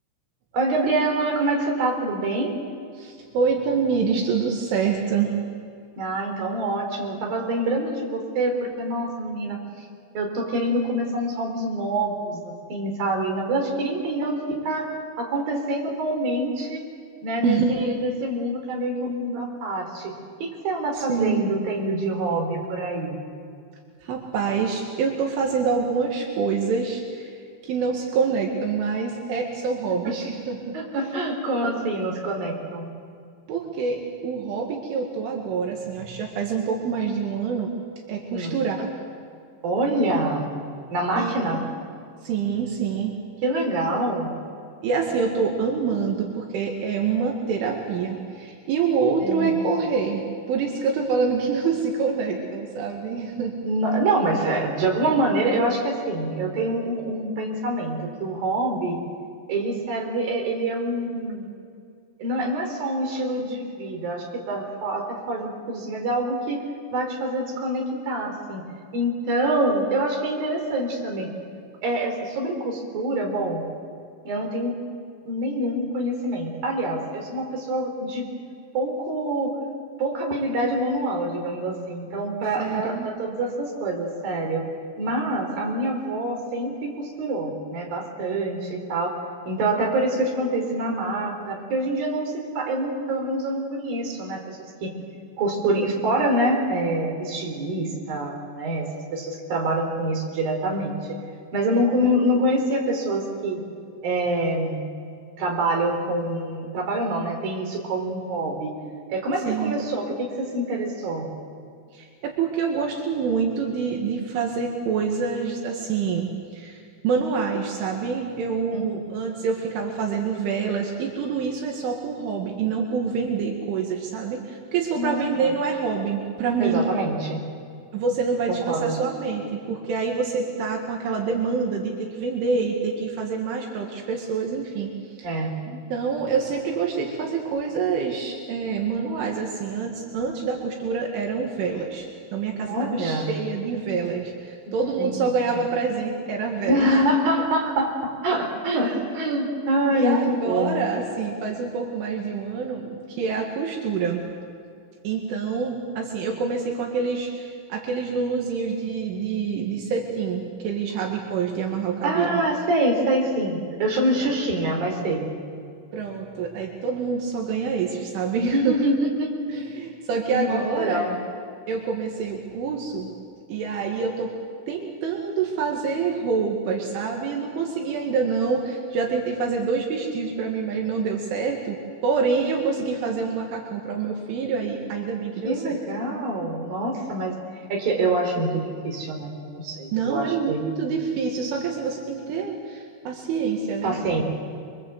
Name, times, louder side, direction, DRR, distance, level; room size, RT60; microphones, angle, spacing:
voice 1, 0.5-2.5 6.0-9.6 10.1-14.9 15.2-16.8 17.2-20.1 20.4-23.2 30.7-32.9 38.3-38.6 39.6-40.5 40.9-41.6 43.4-44.3 49.2-49.5 53.7-59.0 59.5-61.5 62.2-66.6 66.9-68.6 68.9-71.3 71.8-73.7 74.3-74.8 75.3-78.3 78.7-79.5 80.0-84.7 85.0-89.2 89.5-94.9 95.4-101.0 101.5-103.6 104.0-104.8 105.4-108.7 109.1-111.3 118.7-118.8 124.9-125.5 126.6-127.4 128.5-129.0 135.2-135.5 142.7-143.3 145.0-145.6 146.7-150.7 162.0-165.3 168.4-169.7 170.3-171.2 185.4-187.4 187.7-190.6 193.8-194.2, right 1 dB, 50° right, 2 dB, 5.6 m, -25 dB
voice 2, 2.9-5.3 17.4-17.6 20.9-21.5 24.0-27.3 27.6-30.8 33.5-37.7 38.1-38.9 41.2-41.6 42.2-43.1 44.8-50.2 50.5-53.5 82.6-83.1 109.5-109.8 111.9-127.0 127.9-134.9 135.2-135.4 135.7-142.1 142.3-147.0 148.7-149.0 149.9-154.3 155.0-162.4 165.9-168.8 169.5-171.1 171.7-173.1 173.5-174.3 174.7-185.8 189.9-194.0, right 5 dB, 75° right, 1 dB, 4.5 m, -26 dB
28.5 x 24.0 x 8.1 m, 2.3 s
omnidirectional pair, 5.6 m